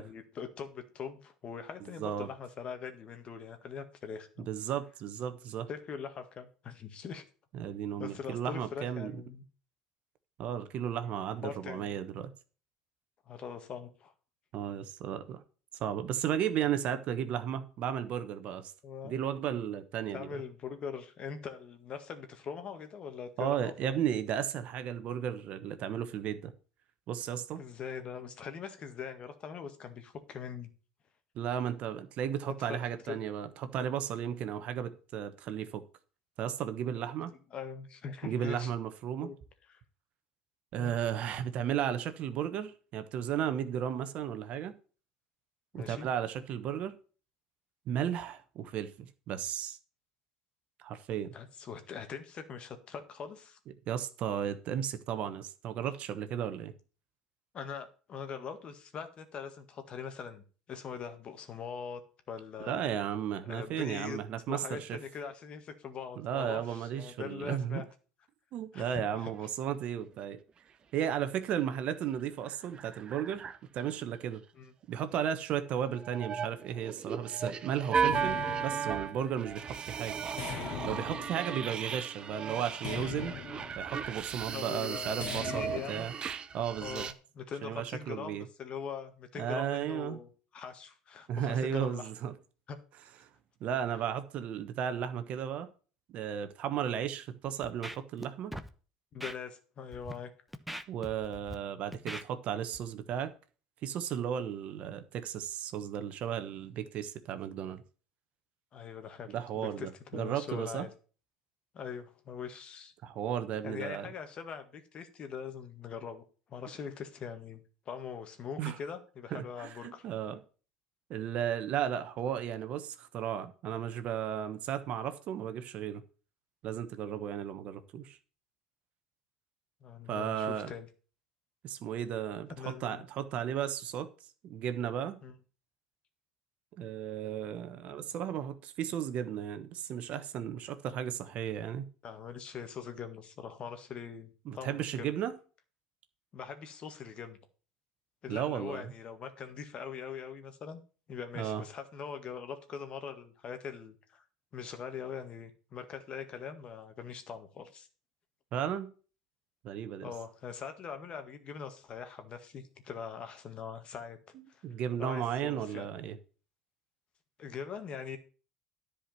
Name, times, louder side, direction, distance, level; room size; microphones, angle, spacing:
voice 1, 0.0-4.5 5.7-7.2 8.0-9.4 11.4-12.0 13.3-14.1 18.8-19.1 20.1-24.0 27.6-30.7 32.4-32.8 33.1-33.2 37.5-38.7 39.2-39.4 39.7-39.8 40.8-40.9 45.7-46.1 51.3-53.6 57.5-62.0 62.3-62.8 63.4-64.2 64.5-67.8 68.7-69.3 74.6-74.7 84.5-86.1 86.8-92.1 92.7-92.8 99.1-100.3 108.7-110.9 111.7-112.9 113.6-116.2 116.5-120.1 129.8-130.9 132.6-133.0 135.2-135.3 142.0-145.1 146.3-147.4 148.2-150.8 151.1-154.2 154.5-157.9 160.0-164.2 164.5-164.6 165.0-165.9 167.4-168.2, left 6 dB, 45° left, 1.8 m, -42 dB
voice 2, 4.4-5.7 7.5-9.2 10.4-12.3 14.5-15.4 15.8-18.7 19.0-20.4 23.4-26.5 27.1-27.6 31.3-35.8 36.4-37.3 38.2-39.3 40.7-44.7 45.7-46.9 47.9-48.9 49.3-49.8 50.8-51.3 53.9-56.7 62.6-65.0 66.2-67.8 68.5-70.4 70.9-73.4 73.7-74.4 74.9-80.2 80.8-83.3 83.7-86.1 86.5-87.0 87.6-88.5 89.3-90.2 91.3-92.3 93.6-95.7 96.1-98.5 100.9-103.3 103.8-107.8 109.3-110.9 113.0-114.1 118.6-118.8 119.3-120.4 121.1-126.0 126.6-128.2 130.1-130.7 131.6-134.1 134.4-135.2 136.8-141.9 144.4-145.3 148.3-148.9 151.3-151.6 158.5-158.9 159.6-160.1 164.3-166.2, right 9 dB, 55° right, 1.2 m, -34 dB
sound 1, 70.9-71.4 71.7-71.8 72.0-73.9 75.9-87.1, right 7 dB, 35° right, 0.9 m, -36 dB
sound 2, 78.0-79.3 80.4-82.0 82.8-84.0 85.2-86.1, left 12 dB, 60° left, 0.9 m, -41 dB
Scratching (performance technique), 97.6-98.3 98.5-98.7 99.2-99.4 99.9-100.1 100.5-101.6 101.9-102.2 102.7-102.9, right 1 dB, 5° right, 1.0 m, -41 dB
10.5 x 5.0 x 7.7 m
supercardioid pair, 90°, 3 cm